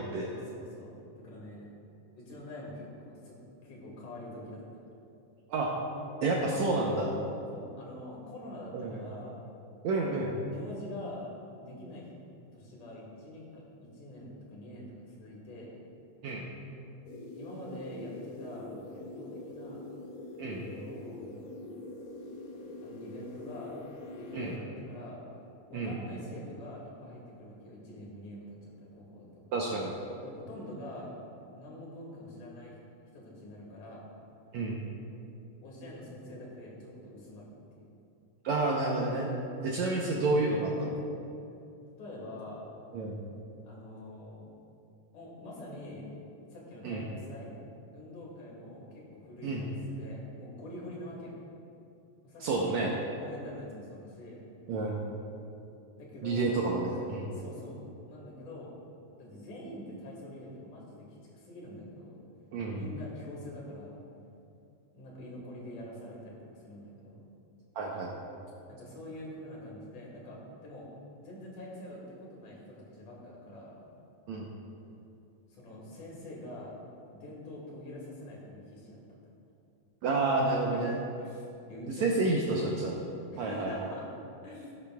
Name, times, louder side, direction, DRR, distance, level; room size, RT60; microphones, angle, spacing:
voice 1, 0.2-1.7 2.1-4.8 7.5-9.4 10.4-11.3 11.6-12.1 12.5-15.8 17.4-20.1 20.6-21.3 22.8-23.8 24.2-25.2 25.6-29.4 30.2-31.1 31.6-32.7 33.1-34.1 35.6-37.8 39.6-39.8 42.0-42.7 43.6-44.5 45.1-46.1 46.5-47.5 47.9-51.4 52.2-54.4 56.0-56.6 57.3-58.8 59.2-61.1 61.3-62.2 62.7-64.0 64.9-67.2 68.8-70.9 71.2-73.9 75.5-76.8 77.1-79.0 80.7-80.9 81.2-82.6 83.3-84.1 84.4-84.7, left 1 dB, 60° left, -4 dB, 3.5 m, -45 dB
voice 2, 6.2-7.2 8.7-9.0 9.8-10.4 16.2-16.5 20.4-20.6 24.3-24.6 25.7-25.9 29.5-29.9 34.5-34.8 38.4-39.3 39.6-41.0 42.9-43.2 46.8-47.0 49.4-49.6 52.4-52.9 54.7-55.0 56.2-57.3 62.5-62.9 67.8-68.1 74.3-74.5 80.0-81.0 81.9-83.0 83.4-83.9, right 3 dB, 70° right, -2 dB, 1.8 m, -30 dB
sound 1, 17.1-24.6, left 2 dB, 80° left, 2.8 m, -44 dB
17.0 x 10.0 x 2.3 m, 2.7 s
omnidirectional pair, 4.0 m